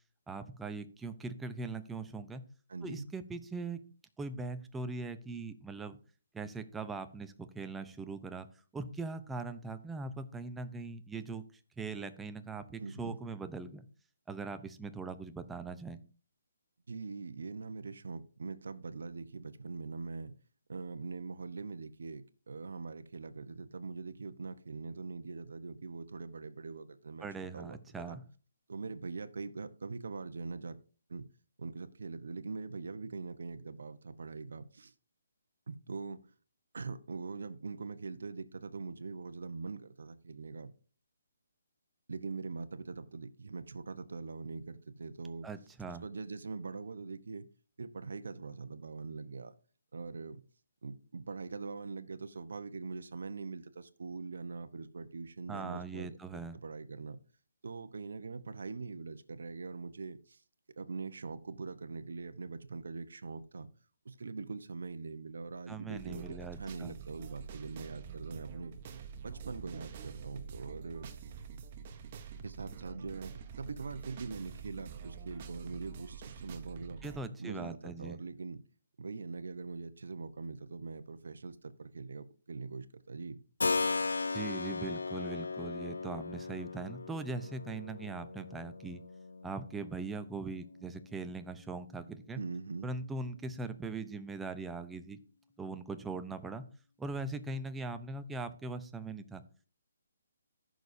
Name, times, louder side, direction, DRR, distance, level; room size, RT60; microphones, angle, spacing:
voice 1, 0.3-2.4 2.8-3.8 4.2-6.0 6.3-8.5 8.7-11.4 11.8-13.9 14.3-16.0 27.2-28.2 45.4-46.0 55.5-56.6 65.7-66.9 77.0-78.2 84.3-89.0 89.4-92.4 92.8-95.2 95.6-96.6 97.0-99.4, right 3 dB, 5° right, 8 dB, 0.6 m, -41 dB
voice 2, 2.7-3.1 12.8-13.2 16.9-20.3 20.7-28.2 28.7-30.8 31.1-31.3 31.6-34.9 35.7-36.2 36.7-40.7 42.1-45.5 46.0-47.5 47.8-49.5 49.9-50.4 50.8-56.2 56.6-57.2 57.6-60.4 60.8-63.7 64.0-68.8 69.2-71.1 72.4-77.0 77.4-78.6 79.0-83.4 92.4-92.9, right 4 dB, 75° right, 10 dB, 1.0 m, -42 dB
sound 1, 65.9-77.2, right 6 dB, 35° right, 0.9 m, -47 dB
Keyboard (musical), 83.6-92.2, left 4 dB, 90° left, 0.5 m, -38 dB
15.0 x 6.3 x 2.7 m, 0.38 s
hypercardioid pair, 160°, 0 cm